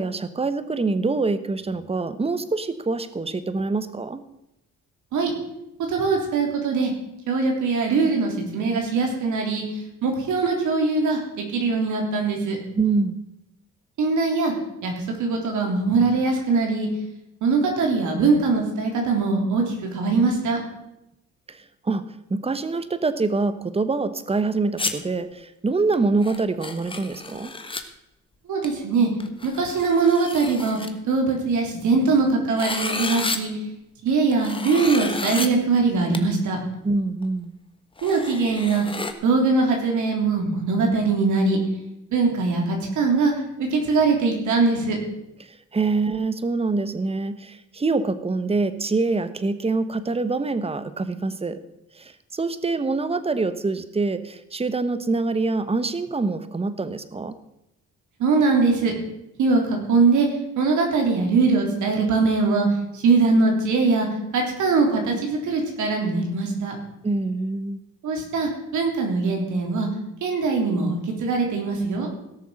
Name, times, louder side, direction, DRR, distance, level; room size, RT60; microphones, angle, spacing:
voice 1, 0.0-4.2 12.7-13.2 21.5-22.0 22.3-27.5 36.8-37.5 45.4-51.6 52.0-57.3 67.0-67.8, right 3 dB, 20° right, 12 dB, 1.0 m, -25 dB
voice 2, 5.9-6.9 7.3-9.6 10.0-12.6 14.0-14.5 14.8-14.9 15.2-16.9 17.4-20.6 28.5-29.1 29.4-30.8 31.1-33.5 34.0-36.6 38.0-38.8 39.2-41.6 42.1-43.3 43.6-45.0 58.2-58.9 59.4-60.3 60.6-62.7 62.9-64.1 64.3-66.8 68.0-69.9 70.2-72.1, right 4 dB, 75° right, 1 dB, 3.5 m, -21 dB
sound 1, 24.8-24.9 25.9-26.0 26.2-27.8 28.6-28.7 29.2-30.9 31.8-32.1 32.6-33.4 34.3-35.5 36.1-36.2 37.2-37.3 38.0-39.1, left 3 dB, 15° left, 1.3 m, -31 dB
17.0 x 6.7 x 6.4 m, 0.86 s
cardioid pair, 90°, 30 cm